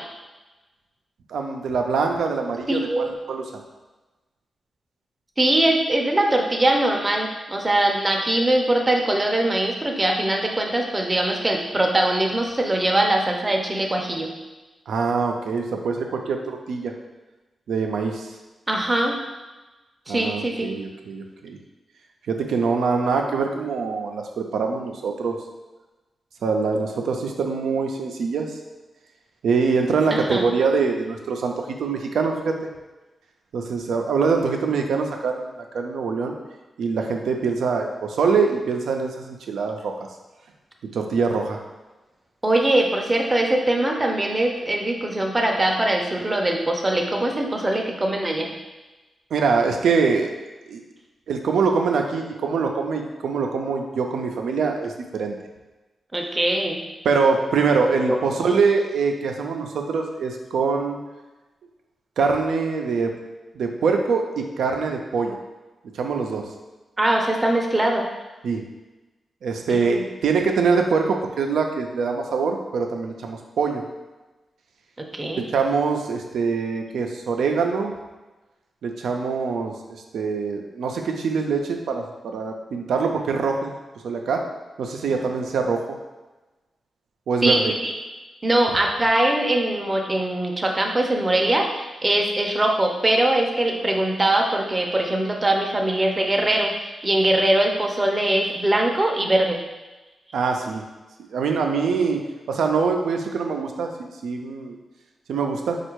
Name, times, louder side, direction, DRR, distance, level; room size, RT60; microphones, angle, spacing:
voice 1, 1.3-3.5 14.9-16.9 17.7-18.3 20.1-21.6 22.3-25.4 26.4-28.5 29.4-32.6 33.5-36.4 36.8-40.1 40.9-41.6 49.3-50.3 50.7-50.8 51.3-55.4 57.0-61.0 62.2-63.1 63.5-65.4 65.9-66.5 68.4-68.6 69.4-73.8 75.4-77.9 78.8-79.7 80.1-83.7 84.0-84.4 84.8-86.0 87.3-87.7 100.3-100.8 101.3-102.2 102.5-104.8 105.3-105.8, right 5 dB, 90° right, 3 dB, 0.5 m, -24 dB
voice 2, 2.7-3.1 5.4-14.3 18.7-19.2 20.1-20.7 30.1-30.4 42.4-48.5 56.1-56.8 58.1-58.2 67.0-68.1 69.9-70.0 75.1-75.5 87.4-87.9 88.4-99.6, right 1 dB, 20° right, 1 dB, 0.6 m, -22 dB
4.3 x 2.4 x 4.6 m, 1.1 s
cardioid pair, 85°, 0 cm